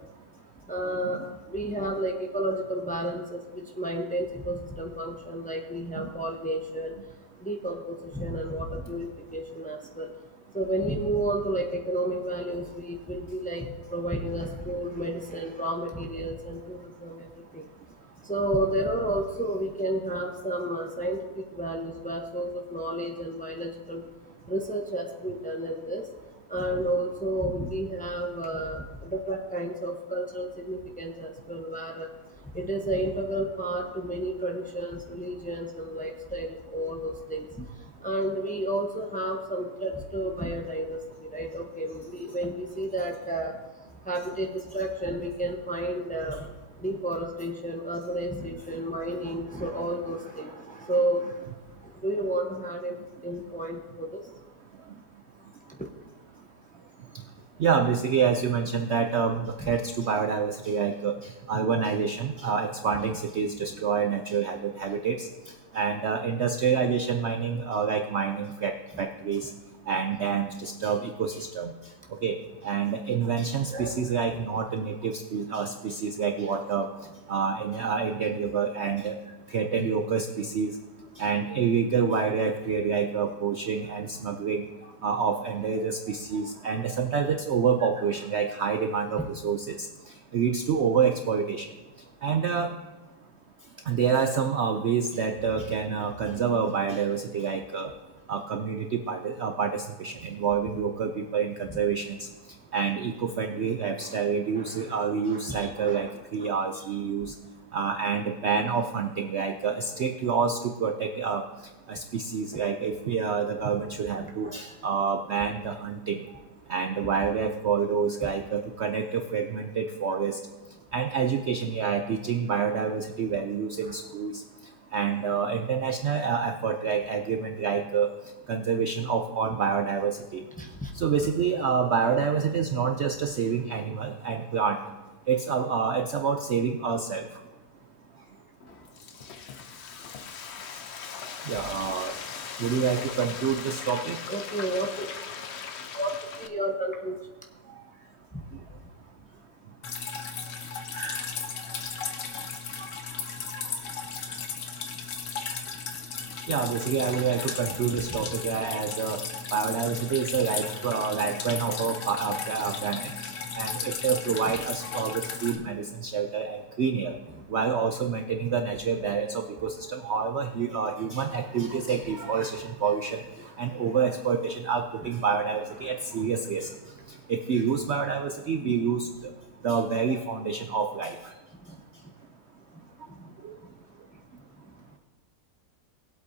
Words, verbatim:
Uh, we have like ecological balances which maintains ecosystem function, like we have pollination, decomposition, and water purification as well. So when we move on to like economic values, we it will be like providing us food, medicine, raw materials, and tourism, everything. So there are also we can have some uh, scientific values where source of knowledge and biological research has been done in this, and also we have uh, different kinds of cultural significance as well, where uh, it is an integral part to many traditions, religions, and lifestyle, all those things. And we also have some threats to biodiversity, right? Okay, we, when we see that uh, habitat destruction, we can find uh, deforestation, urbanization, mining, so all those things. So, do you want to add any point for this? Yeah, basically, as you mentioned, that um, threats to biodiversity like uh, urbanization, uh, expanding cities destroy natural habit- habitats, and uh, industrialization, mining, uh, like mining fact- factories and dams disturb ecosystem. Okay, and invention species like not native spe- uh, species like water uh, in uh, Indian river and threatened local species, and illegal wildlife trade like uh, poaching and smuggling uh, of endangered species, and sometimes it's overpopulation, like high demand of resources leads to overexploitation. And uh, there are some uh, ways that uh, can uh, conserve our biodiversity, like uh, uh, community parti- uh, participation involving local people in conservations, and eco-friendly lifestyle, reduce uh, reuse cycle like three hours reuse, uh, and ban of hunting, like uh, strict laws to protect uh, a species, like if we, uh, the government should have to uh, ban the hunting, and wildlife corridors, like uh, to connect a fragmented forest, and education, yeah, teaching biodiversity values in schools, and uh, international uh, effort like agreement, like uh, conservation of on biodiversity. So basically, uh, biodiversity is not just a saving animal and plant; it's uh, uh, it's about saving ourselves. Yeah. Uh, would you like to conclude this topic? Okay, what would, what would be your conclusion? Yeah, basically, I would like to conclude this topic uh, as uh, biodiversity is a life, uh, lifeline of our pa- uh, pla- uh, planet, and it uh, provides us uh, with food, medicine, shelter, and clean air, while also maintaining the natural balance of ecosystem. However, hu- uh, human activities like deforestation, pollution, and overexploitation are putting biodiversity at serious risk. If we lose biodiversity, we lose the, the very foundation of life.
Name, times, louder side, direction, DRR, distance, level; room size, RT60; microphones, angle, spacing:
voice 1, 0.7-1.2 1.5-6.9 7.4-10.1 10.5-13.6 13.9-17.3 17.5-17.6 18.3-21.2 21.5-24.0 24.5-26.0 26.5-32.1 32.5-37.5 38.0-41.0 41.3-43.5 44.1-46.4 46.8-51.3 52.0-54.2 59.6-59.7 73.7-73.9 88.4-88.5 95.6-95.7 101.7-101.8 104.0-104.1 104.5-105.0 105.3-106.1 109.9-110.0 114.4-114.6 130.6-130.9 144.3-145.1 146.0-146.1 146.4-147.1 175.8-175.9, right 1 dB, 10° left, 1 dB, 0.6 m, -31 dB
voice 2, 57.6-65.3 65.7-69.5 69.9-71.7 72.2-72.4 72.6-76.9 77.3-79.1 79.5-80.7 81.2-84.6 85.0-89.9 90.3-91.7 92.2-92.7 93.9-97.9 98.3-102.3 102.7-107.3 107.7-111.5 111.9-116.2 116.7-120.4 120.9-124.4 124.9-128.1 128.5-130.4 130.9-134.8 135.3-137.3 141.5-142.1 142.6-144.2 150.9-151.3 151.8-151.9 152.3-152.5 152.8-152.9 156.5-159.2 159.5-163.1 163.6-167.1 167.5-173.2 173.6-176.7 177.3-179.1 179.6-181.2 183.4-183.5, right 6 dB, 70° right, 6 dB, 0.6 m, -27 dB
Frying (food), 138.6-146.5, left 6 dB, 60° left, 0.7 m, -39 dB
Drip, 149.8-165.6, left 6 dB, 85° left, 1.5 m, -35 dB
20.0 x 8.0 x 2.7 m, 1.2 s
omnidirectional pair, 1.8 m